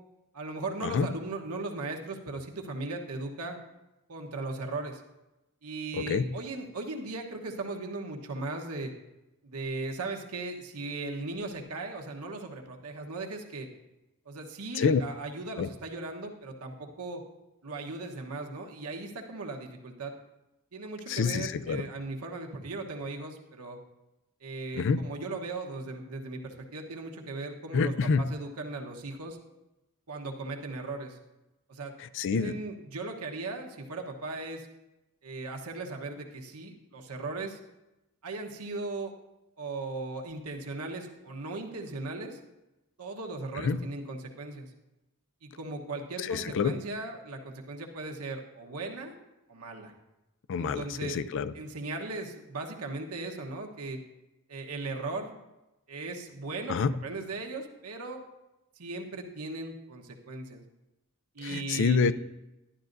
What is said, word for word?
A lo mejor no los Ajá. alumnos, no los maestros, pero sí tu familia te educa contra los errores. Y Okey. hoy en hoy en día creo que estamos viendo mucho más de de, ¿sabes qué? Si el niño se cae, o sea, no lo sobreprotejas, no dejes que o sea, sí, Sí. a ayúdalo si está llorando, pero tampoco lo ayudes de más, ¿no? Y ahí está como la dificultad. Tiene mucho que Sí, sí, sí, ver, eh, claro. a mi forma de porque yo no tengo hijos, pero, eh, Ujú. como yo lo veo desde desde mi perspectiva, tiene mucho que ver cómo los papás educan a los hijos cuando cometen errores. O sea, Sí, de tienen yo lo que haría si fuera papá es, eh, hacerles saber de que sí, los errores, hayan sido o intencionales o no intencionales, todos los errores Ujú. tienen consecuencias. Y como cualquier Sí, sí, claro. consecuencia, la consecuencia puede ser o buena o mala. O mala, sí, sí, Entonces, claro. enseñarles básicamente eso, ¿no? Que, eh, el error es bueno porque Ajá. aprendes de ellos, pero siempre tienen consecuencias. Sí, de Y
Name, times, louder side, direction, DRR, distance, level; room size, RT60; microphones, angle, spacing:
voice 1, 0.3-3.6 4.1-5.0 5.6-8.9 9.4-13.7 14.2-17.2 17.6-20.1 20.7-23.8 24.4-29.4 30.1-31.2 31.7-31.9 32.3-34.7 35.2-37.6 38.2-39.1 39.6-42.4 43.0-44.7 45.4-49.1 49.5-49.9 50.6-51.2 51.5-54.0 54.5-55.3 55.9-56.8 57.0-58.2 58.8-60.6 61.3-62.1, right 3 dB, 80° right, 2 dB, 1.2 m, -38 dB
voice 2, 5.9-6.4 14.7-15.0 15.6-15.7 21.1-21.8 24.7-25.1 27.7-28.3 32.0-32.6 43.6-43.8 46.2-46.8 50.5-51.5 56.7-56.9 61.4-62.1, left 5 dB, 55° left, 14 dB, 0.4 m, -27 dB
11.5 x 11.5 x 2.6 m, 0.96 s
head